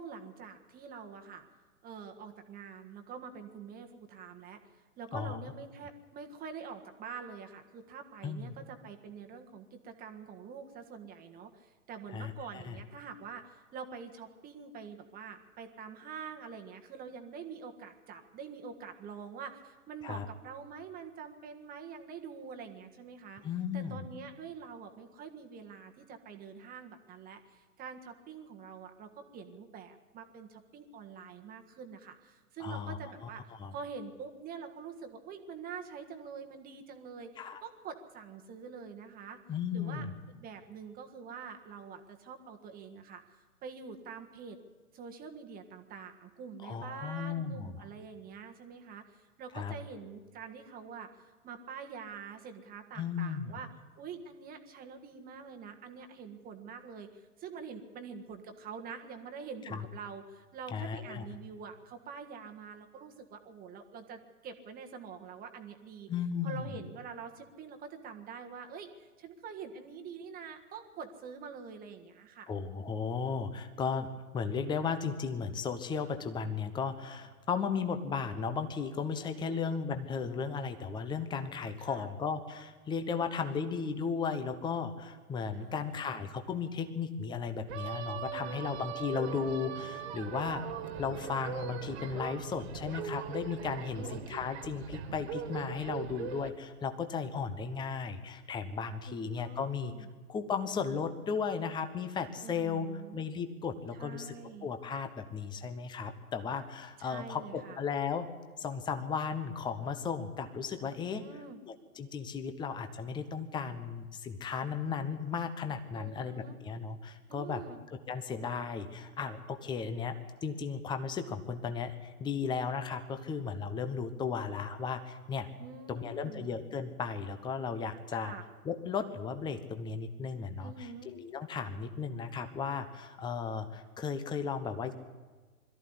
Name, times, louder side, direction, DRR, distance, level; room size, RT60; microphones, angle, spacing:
voice 1, 0.0-1.5 1.8-23.4 23.7-39.4 39.7-44.6 44.9-53.7 54.0-66.1 66.4-72.5 79.4-79.7 81.8-82.1 83.1-83.6 85.5-86.3 88.2-88.7 93.8-94.3 99.1-100.1 102.4-103.3 103.9-104.7 107.0-107.8 111.2-111.6 115.9-116.6 117.3-117.8 125.6-126.5 128.2-128.4 130.6-131.2, right 6 dB, 20° right, 5 dB, 1.5 m, -46 dB
voice 2, 8.2-8.5 12.1-12.8 20.0-20.3 23.4-24.1 32.6-33.3 33.6-33.7 37.4-37.6 39.5-40.1 46.6-47.7 49.5-49.7 53.0-53.5 59.7-59.8 60.7-61.2 66.1-66.7 72.5-90.7 91.0-99.9 100.3-102.9 103.1-104.3 104.6-108.3 108.6-111.2 111.7-117.6 117.9-125.5 125.9-128.3 128.6-134.9, left 6 dB, 10° left, 9 dB, 1.0 m, -35 dB
sound 1, 87.7-96.5, right 8 dB, 45° right, 2.2 m, -40 dB
22.0 x 14.0 x 9.6 m, 1.4 s
figure-of-eight pair, 120°, 44 cm